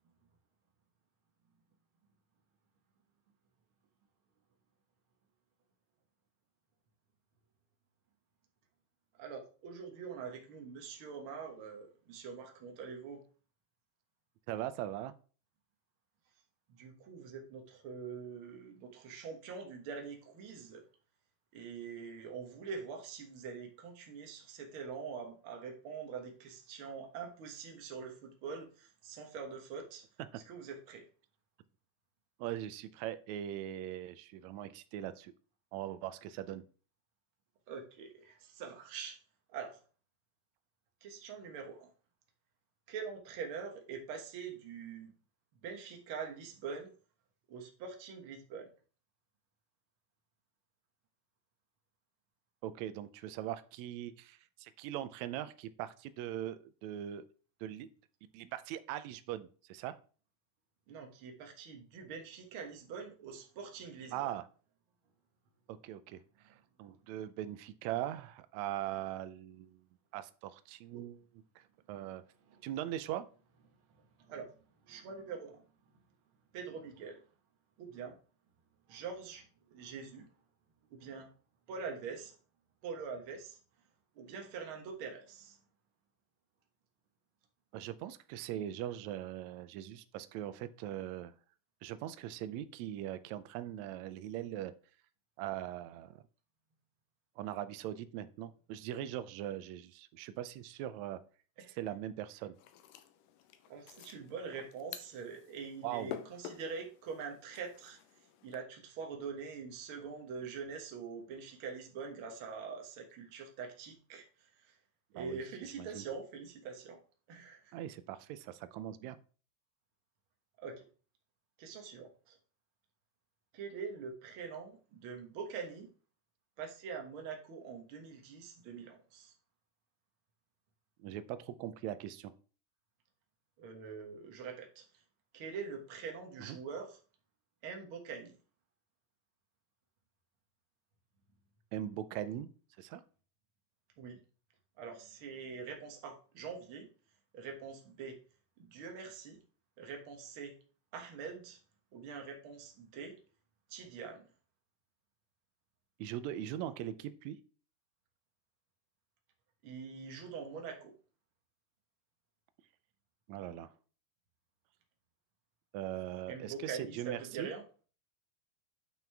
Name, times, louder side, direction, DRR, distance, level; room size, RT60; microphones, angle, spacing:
voice 1, 9.2-13.2 16.7-20.8 21.5-30.0 30.3-31.1 37.7-39.2 39.5-39.8 41.0-41.9 42.9-45.1 45.6-46.9 47.5-48.7 60.9-64.3 70.9-71.0 72.5-72.6 74.2-74.5 74.8-75.6 76.5-77.2 77.8-78.1 78.9-80.3 80.9-81.3 81.7-82.3 82.8-83.6 84.1-85.6 101.6-101.8 103.7-108.0 108.4-114.2 114.6-114.7 115.1-117.0 117.3-117.7 120.6-120.9 121.6-122.4 123.5-125.9 126.6-129.3 133.6-134.8 135.3-137.0 137.6-138.4 144.0-144.2 144.8-146.9 147.3-148.2 148.6-149.4 149.8-150.6 150.9-151.6 151.9-153.2 153.7-154.3 159.6-160.9 166.3-167.6, right 5 dB, 55° right, 3 dB, 1.6 m, -44 dB
voice 2, 14.5-15.1 30.3-30.4 32.4-35.3 35.7-36.6 52.6-57.3 57.6-57.9 58.3-60.0 64.1-64.4 65.7-66.2 66.4-69.9 70.1-71.2 71.6-72.2 72.6-73.3 87.7-91.3 91.8-94.7 95.4-96.2 97.4-101.2 101.8-102.5 105.8-106.2 115.1-115.4 115.8-116.0 117.7-119.2 131.0-132.3 136.4-136.6 141.7-142.5 142.8-143.0 156.0-157.4 163.3-163.7 165.7-167.5, right 12 dB, 80° right, 11 dB, 1.6 m, -41 dB
sound 1, 102.5-108.6, left 10 dB, 80° left, 2.3 m, -50 dB
9.0 x 5.8 x 3.4 m, 0.39 s
omnidirectional pair, 3.9 m